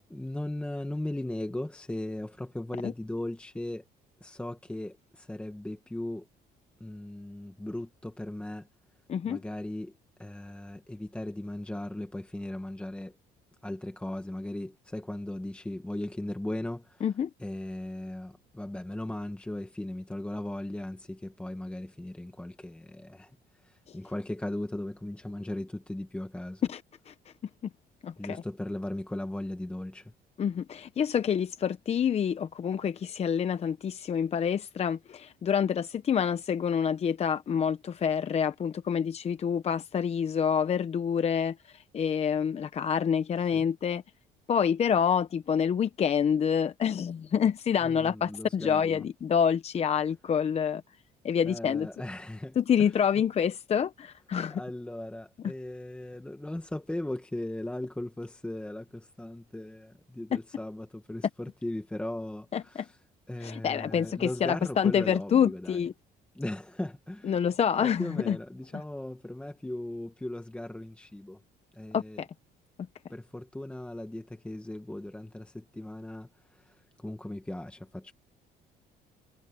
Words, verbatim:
Non non me li nego, se ho proprio voglia Okay. di dolce, so che sarebbe più, mhmm, brutto per me Mh-mh. magari, ehm, evitare di mangiarlo e poi finire a mangiare altre cose. Magari sai quando dici: "Voglio il Kinder Bueno", Mh-mh. ehm, vabbè me lo mangio e fine, mi tolgo la voglia, anziché poi magari finire in qualche in qualche caduta dove comincio a mangiare di tutto e di più a casa. Okay. Giusto per levarmi quella voglia di dolce. Mh-mh. Io so che gli sportivi o comunque chi si allena tantissimo in palestra, durante la settimana seguono una dieta molto ferrea, appunto come dicevi tu, pasta, riso, verdure, ehm, la carne Sì. chiaramente. Poi però tipo nel weekend si danno la Mh, lo falsa gioia seguono. di dolci, alcol e via dicendo. Tu Eh, tu ti ritrovi in questo? allora, ehm, no non sapevo che l'alcol fosse la costante di del sabato per gli sportivi, però, Beh, ma penso ehm, che lo sia la sgarro costante quello è per l'obbligo dai. tutti. Non lo so. Eh, più o meno. Diciamo per me è più più lo sgarro in cibo. Ehm, Okay, okay. per fortuna la dieta che eseguo durante la settimana comunque mi piace, faccio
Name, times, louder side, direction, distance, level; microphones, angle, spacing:
voice 1, 0.1-3.9 4.2-6.3 6.8-8.7 9.3-9.9 10.2-13.2 13.6-17.1 17.4-26.7 28.2-30.1 43.5-43.7 47.8-49.0 51.4-52.9 54.5-63.0 63.3-65.8 66.3-67.4 67.7-71.4 71.7-72.2 73.1-78.1, left 1 dB, 5° left, 1.4 m, -38 dB
voice 2, 9.1-9.4 17.0-17.3 23.9-24.0 26.7-26.8 27.1-27.2 28.0-28.4 30.4-44.0 44.5-50.8 51.2-51.9 52.6-54.6 60.3-60.4 62.5-62.8 63.4-65.9 67.2-68.4 71.9-72.3, left 7 dB, 40° left, 0.8 m, -27 dB
cardioid pair, 110°, 17 cm